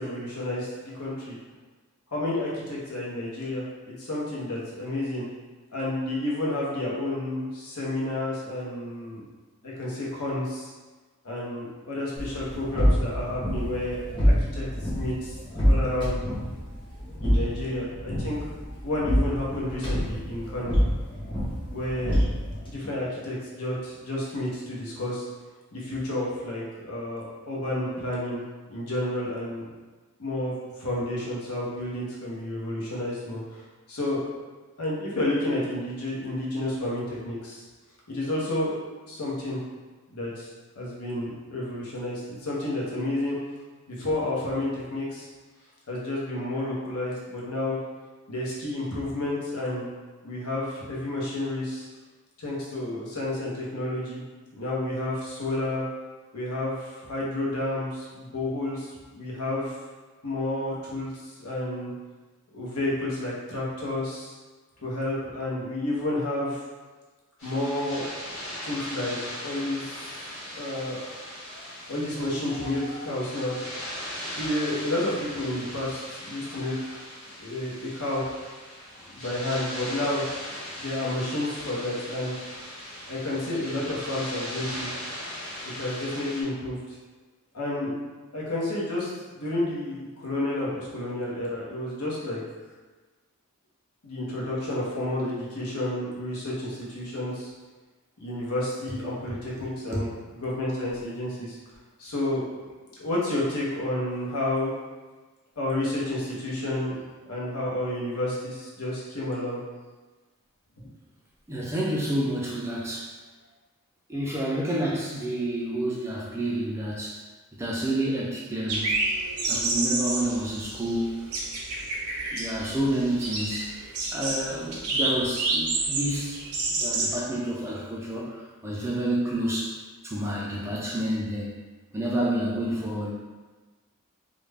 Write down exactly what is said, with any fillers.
revolutionized the country. How many architects are in Nigeria? It's something that's amazing. And they even have their own seminars and I can say cons and other special programs that are happening where architects meet all around in Nigeria. I think one even happened recently in Kano where different architects just, just meet to discuss the future of like uh, urban planning in general and more foundations, how buildings can be revolutionized more. So, and if you're looking at indige- indigenous farming techniques, it is also something that has been revolutionized. It's something that's amazing. Before, our farming techniques has just been more localized, but now there's key improvements and we have heavy machineries thanks to science and technology. Now we have solar, we have hydro dams, boreholes, we have more tools and vehicles like tractors to help, and we even have more tools like all, uh, all these machines to milk cows now. Yeah, a lot of people in the past used to milk uh, a cow by hand, but now there are machines for that, and I can say a lot of farms are going to it has definitely improved. And I can say just during the colonial and post-colonial era, it was just like the introduction of formal education, research institutions, university and polytechnics and government science agencies. So what's your take on how our research institution and how our universities just came along? Yeah, thank you so much for that. If you are looking at the roles they have played in that, it has really helped them. I can remember when I was in school, there are so many things. Uh, there was this uh, Department of Agriculture was very, very close to my department then. Whenever we are going for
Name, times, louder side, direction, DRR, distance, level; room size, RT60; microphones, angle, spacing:
voice 1, 0.0-1.3 2.1-5.3 5.7-9.2 9.6-10.7 11.2-14.0 14.4-15.4 15.6-16.2 17.2-18.4 18.8-20.7 21.7-22.2 22.7-25.3 25.7-28.4 28.7-29.7 30.2-33.6 33.9-34.3 34.8-37.6 38.1-38.7 39.1-39.6 40.1-40.5 40.8-43.4 43.9-45.3 45.9-47.8 48.3-49.9 50.2-51.9 52.4-54.2 54.5-55.9 56.3-59.7 60.2-61.9 62.5-64.3 64.8-66.6 67.4-68.0 68.6-70.0 70.6-71.0 71.9-73.6 74.4-76.9 77.4-78.2 79.1-80.2 80.8-82.4 83.1-84.9 85.8-86.8 87.5-87.9 88.3-92.4 94.0-97.5 98.2-101.6 102.0-102.4 103.0-104.7 105.6-107.0 107.3-109.6 110.8-110.9, left 1 dB, 75° left, -5 dB, 0.8 m, -30 dB
sound 1, 12.2-22.7, equal, 20° left, 0.8 m, -27 dB
sound 2, 67.4-86.4, equal, 60° left, 1.1 m, -38 dB
voice 2, 111.5-113.1 114.1-117.2 117.6-118.9 119.5-121.2 122.3-123.8 124.1-126.4 126.8-129.8 130.0-131.5 131.9-133.1, right 1 dB, 10° right, -4 dB, 0.4 m, -29 dB
sound 3, 118.7-127.2, right 2 dB, 70° right, 0.5 m, -29 dB
2.4 x 2.1 x 3.2 m, 1.3 s
head